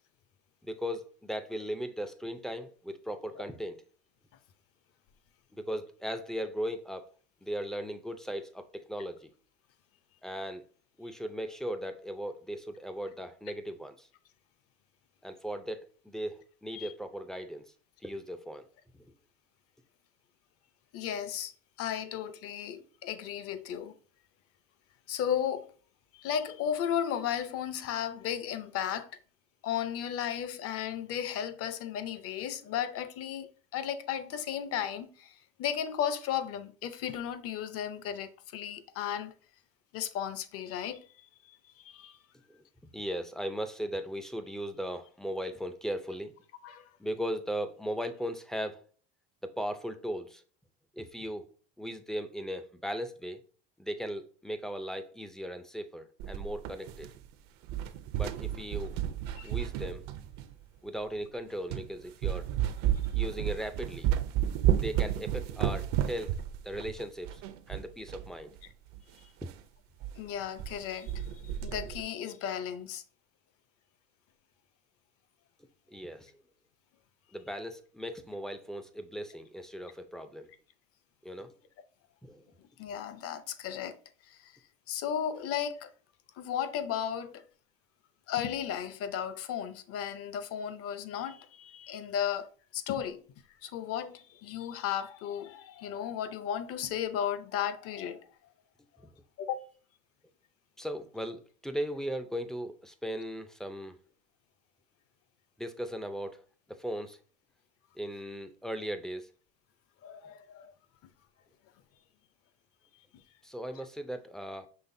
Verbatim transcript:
because that will limit the screen time with proper content, because as they are growing up they are learning good sides of technology, and we should make sure that avo- they should avoid the negative ones, and for that they need a proper guidance to use their phone. Yes, I totally agree with you. So, like overall, mobile phones have big impact on your life and they help us in many ways. But at least, at like at the same time, they can cause problem if we do not use them correctly and responsibly, right? Yes, I must say that we should use the mobile phone carefully, because the mobile phones have the powerful tools. If you use them in a balanced way, they can make our life easier and safer and more connected. But if you use them without any control, because if you're using it rapidly, they can affect our health, the relationships, and the peace of mind. Yeah, correct. The key is balance. Yes, the balance makes mobile phones a blessing instead of a problem, you know. Yeah, that's correct. So, like, what about early life without phones when the phone was not in the story? So, what you have to, you know, what you want to say about that period? So, well, today we are going to spend some discussion about the phones in earlier days. So, I must say that uh,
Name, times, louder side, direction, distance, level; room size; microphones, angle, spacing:
voice 1, 0.6-3.8 5.5-7.1 7.4-9.3 10.2-10.6 11.0-14.1 15.2-17.7 18.0-18.7 18.9-19.0 42.5-42.6 42.9-46.3 47.0-48.8 49.4-50.4 50.9-51.4 51.8-53.4 53.8-57.1 58.1-59.0 59.4-60.0 60.8-62.5 63.1-64.1 64.7-66.4 66.6-67.4 67.7-68.5 75.9-76.3 77.3-80.5 81.2-81.5 82.2-82.4 100.8-104.0 105.6-106.4 106.7-107.2 108.0-109.3 113.4-114.7, equal, ahead, 0.3 m, -37 dB
voice 2, 20.9-21.5 21.8-23.9 25.1-25.7 26.1-29.1 29.6-39.3 39.9-42.2 46.6-46.9 59.3-59.5 70.1-73.0 82.6-84.0 84.3-84.5 84.9-85.9 86.4-87.5 88.3-93.2 93.6-98.3 99.4-99.7 110.0-110.7 113.1-113.2, left 9 dB, 45° left, 0.6 m, -35 dB
sound 1, 56.2-57.3 57.6-60.6 61.2-61.3 61.7-61.9 62.2-68.3 68.6-68.7 68.9-69.0 69.4-69.6 70.0-70.1 70.4-70.8 71.1-72.0, right 11 dB, 60° right, 0.6 m, -32 dB
5.8 x 3.2 x 2.6 m
supercardioid pair, 105°, 32 cm